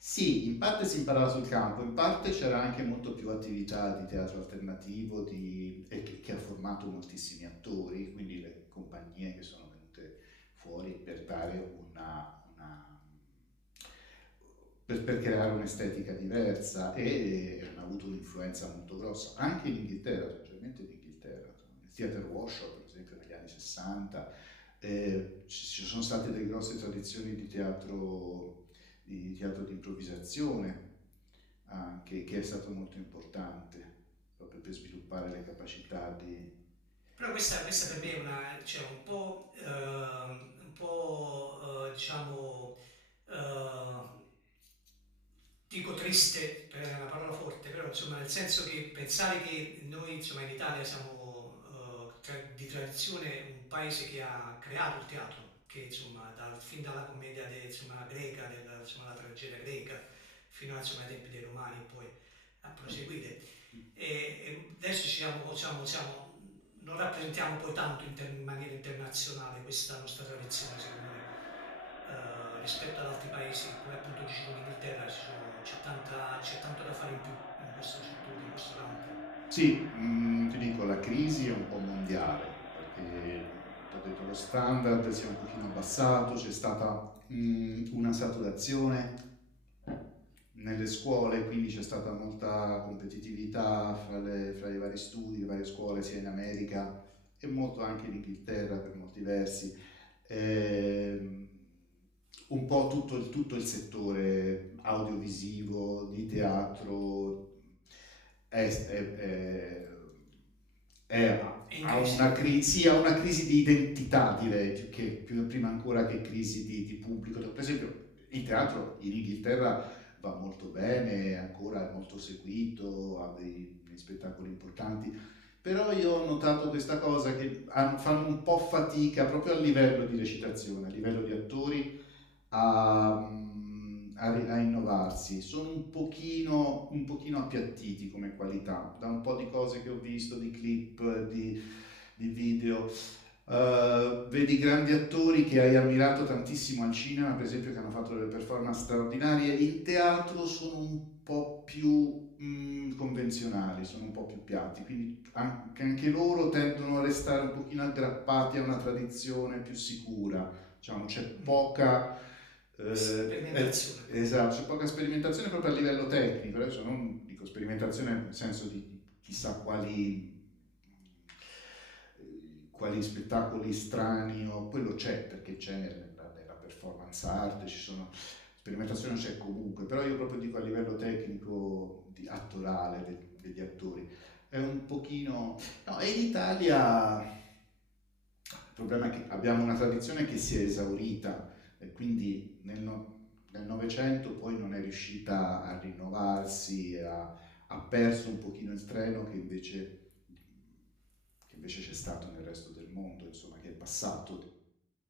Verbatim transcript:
Sì, in parte si imparava sul campo, in parte c'era anche molto più attività di teatro alternativo di, e che, che ha formato moltissimi attori, quindi le compagnie che sono venute fuori per dare una, una per, per creare un'estetica diversa, e, e hanno avuto un'influenza molto grossa anche in Inghilterra, specialmente in Inghilterra. Il Theatre Workshop, per esempio, negli anni sessanta, eh, ci sono state delle grosse tradizioni di teatro di teatro di improvvisazione anche, che è stato molto importante proprio per sviluppare le capacità di... Però questa, questa per me è una, cioè un po', uh, un po' uh, diciamo, uh, dico triste, per una parola forte, però insomma nel senso che pensare che noi insomma in Italia siamo uh, tra, di tradizione un paese che ha creato il teatro, che insomma dal, fin dalla commedia de, insomma, greca, della, insomma, la tragedia greca, fino insomma, ai tempi dei Romani e poi a proseguire. E, e adesso siamo, siamo, siamo, non rappresentiamo poi tanto in, ter in maniera internazionale questa nostra tradizione, secondo me, uh, rispetto ad altri paesi, come appunto dicevo in Inghilterra c'è tanto da fare in più in questo settore, in questo campo. Sì, mh, ti dico, la crisi è un po' mondiale, perché ho detto lo standard si è un pochino abbassato, c'è stata mh, una saturazione nelle scuole, quindi c'è stata molta competitività fra, le, fra i vari studi, le varie scuole, sia in America e molto anche in Inghilterra per molti versi. Eh, un po' tutto il, tutto il settore audiovisivo, di teatro, è, è, è È, ha una crisi, sì, ha una crisi di identità, direi, più che, più, prima ancora che crisi di, di pubblico. Per esempio, il teatro in Inghilterra va molto bene, ancora è molto seguito, ha dei, dei spettacoli importanti, però io ho notato questa cosa, che fanno un po' fatica proprio a livello di recitazione, a livello di attori, a, a, a innovarsi. Sono un pochino, un pochino appiattiti come qualità, da un po' di cose che ho visto, di clip, di, di video. Uh, vedi grandi attori che hai ammirato tantissimo al cinema, per esempio, che hanno fatto delle performance straordinarie, in teatro sono un po' più mh, convenzionali, sono un po' più piatti, quindi anche, anche loro tendono a restare un pochino aggrappati a una tradizione più sicura, diciamo, c'è poca eh, sperimentazione. Eh, esatto, c'è poca sperimentazione proprio a livello tecnico, adesso non dico sperimentazione nel senso di chissà quali quali spettacoli strani, o quello c'è, perché c'è nella, nella performance art, ci sono, sperimentazione c'è comunque, però io proprio dico a livello tecnico, di, attorale de, degli attori, è un pochino... No, e in Italia il problema è che abbiamo una tradizione che si è esaurita, e quindi nel, no, nel Novecento poi non è riuscita a rinnovarsi, ha, ha perso un pochino il treno che invece... invece c'è stato nel resto del mondo, insomma, che è passato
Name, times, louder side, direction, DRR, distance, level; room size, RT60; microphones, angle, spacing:
voice 1, 0.0-9.7 10.0-10.1 10.6-12.2 12.6-12.9 13.9-14.2 14.9-20.3 20.6-21.4 21.9-22.7 22.9-28.4 28.8-30.7 31.7-33.6 34.6-36.4 72.7-72.9 78.7-78.8 79.5-82.5 83.0-83.4 83.9-87.0 87.3-89.1 89.9-90.0 90.5-96.9 97.4-101.5 102.5-104.5 104.8-107.3 107.9-108.2 108.5-110.1 111.1-111.5 111.8-117.9 118.3-132.2 132.5-151.0 151.3-151.4 151.7-152.1 152.4-155.0 155.3-163.7 164.1-168.8 169.2-170.3 171.4-175.2 175.6-176.4 176.8-181.9 182.2-187.5 188.5-191.4 192.0-193.0 193.5-197.6 197.9-199.8 201.5-204.4, left 2 dB, 50° left, 0 dB, 0.9 m, -33 dB
voice 2, 37.2-44.2 45.7-62.4 62.8-71.7 72.1-79.1 111.7-112.2 161.3-161.5 162.9-163.9, right 1 dB, 85° right, -3 dB, 1.8 m, -40 dB
Crowd, 70.3-86.4, left 3 dB, 80° left, 0.8 m, -45 dB
4.5 x 3.7 x 2.7 m, 0.70 s
head